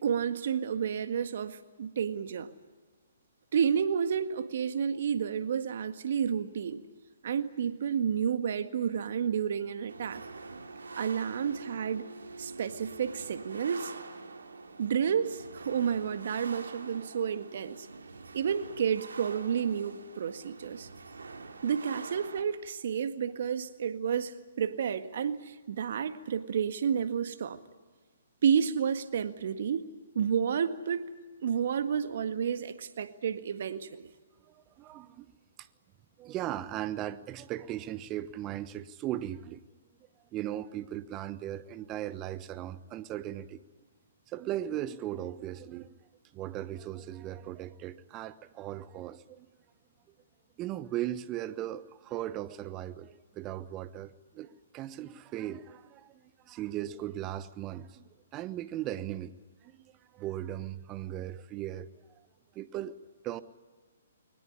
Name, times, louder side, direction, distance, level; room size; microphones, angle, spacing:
voice 1, 0.0-2.5 3.5-6.8 7.2-10.2 10.9-12.1 12.4-13.9 14.8-17.9 18.3-20.9 21.6-27.6 28.4-29.8 30.1-31.0 31.4-34.1, right 7 dB, 60° right, 1.7 m, -30 dB
sound 1, 9.9-22.4, right 3 dB, 80° right, 2.4 m, -45 dB
voice 2, 34.5-35.3 35.6-35.7 36.2-39.6 40.3-43.6 44.3-45.9 46.3-49.5 50.6-59.3 59.6-61.9 62.5-63.0 63.2-63.4, right 12 dB, 25° right, 1.0 m, -38 dB
22.0 x 20.0 x 9.9 m
hypercardioid pair, 130°, 0 cm